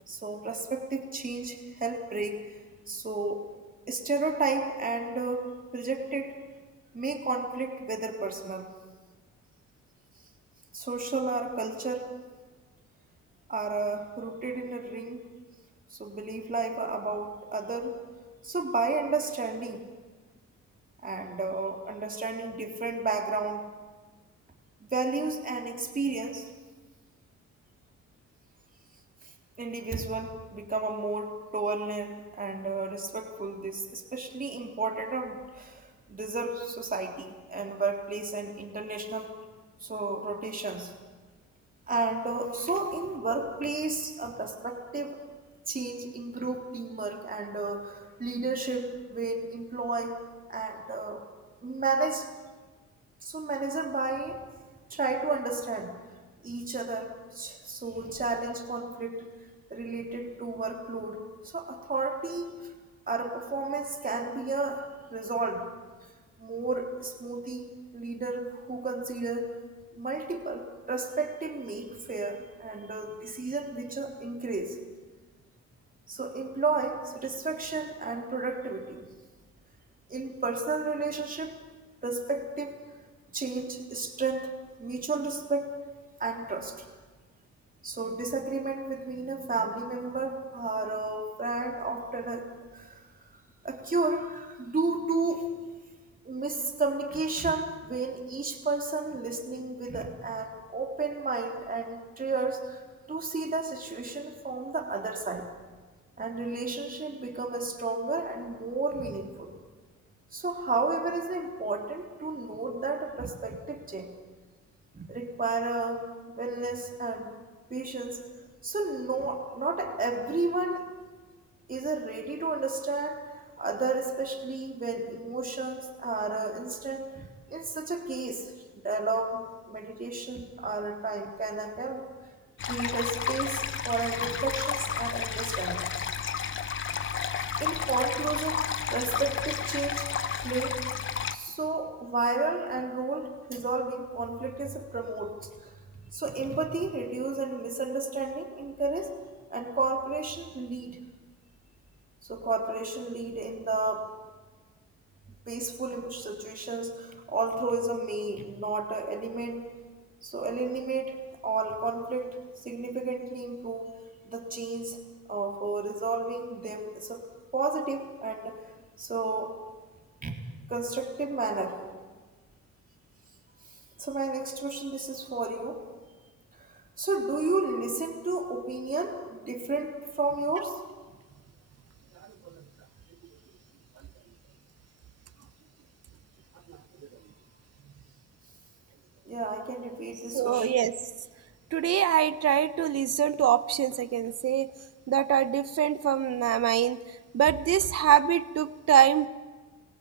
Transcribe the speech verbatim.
So perspective change help break so stereotype and uh, projected may conflict whether personal, social or culture are uh, rooted in a ring. So believe life about other. So by understanding and uh, understanding different background, values and experience, individual become a more tolerant and uh, respectful. This especially important of deserve society and workplace and international so rotations. And uh, so in workplace, a perspective change improve teamwork and uh, leadership when employee and uh, manage. So manager by try to understand each other. So challenge conflict related to workload. So authority or performance can be a resolved more smoothie leader who consider multiple perspective make fair and uh, decision which are increase so employee satisfaction and productivity in personal relationship perspective change strength mutual respect and trust so disagreement between a family member or a friend often a occur due to miscommunication when each person listening with an open mind and tries to see the situation from the other side and relationship become a stronger and more meaningful so however it is important to note that a perspective change require a wellness and patience so no not everyone is uh, ready to understand other especially when emotions are uh, instant in such a case dialogue meditation or time can uh, help create a space for reflections and understanding in conclusion perspective change play so viral and role resolving conflict is a promote so empathy reduce and misunderstanding encourage and cooperation lead so corporation lead in the peaceful situations, although is a may not a element. So eliminate all conflict, significantly improve the change of uh, resolving them is a positive and so constructive manner. So my next question, this is for you. So do you listen to opinion different from yours? Yeah, I can repeat this So, question. yes, today I tried to listen to options, I can say, that are different from mine, but this habit took time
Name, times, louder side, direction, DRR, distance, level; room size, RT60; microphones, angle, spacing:
voice 1, 0.1-2.4 2.9-3.4 3.9-6.3 6.9-8.7 10.7-12.1 13.5-15.2 15.9-17.9 18.4-19.8 21.0-23.6 24.8-26.5 29.6-39.3 39.8-40.9 41.9-45.2 45.7-50.2 50.5-51.2 51.6-52.3 53.2-54.4 54.9-55.9 56.4-59.3 59.7-62.7 63.1-65.6 66.4-69.5 69.9-74.8 76.1-79.1 80.1-81.6 82.0-82.7 83.3-84.5 84.8-85.7 86.2-86.9 87.8-92.5 92.7-93.0 93.6-95.5 96.3-102.8 103.1-105.4 106.2-109.6 110.3-114.1 114.9-117.3 117.7-118.2 118.6-120.8 121.7-123.2 123.6-132.0 132.7-135.9 137.6-138.6 138.9-140.1 140.4-140.8 141.3-145.3 145.6-145.7 146.1-149.1 149.5-151.0 152.2-154.1 155.5-159.6 160.2-161.2 161.4-162.3 162.6-163.9 164.3-165.0 165.3-167.3 167.5-168.6 169.0-169.5 170.2-170.3 170.7-171.8 174.0-175.8 176.6-180.8 189.3-190.8, right 3 dB, 30° right, 2 dB, 3.8 m, -32 dB
sound 1, 132.6-141.4, left 7 dB, 40° left, 1.0 m, -32 dB
voice 2, 190.3-190.9 191.7-194.7 195.1-197.0 197.3-199.3, right 10 dB, 55° right, 15 dB, 1.0 m, -24 dB
22.5 x 17.0 x 8.6 m, 1.3 s
cardioid pair, 90°, 30 cm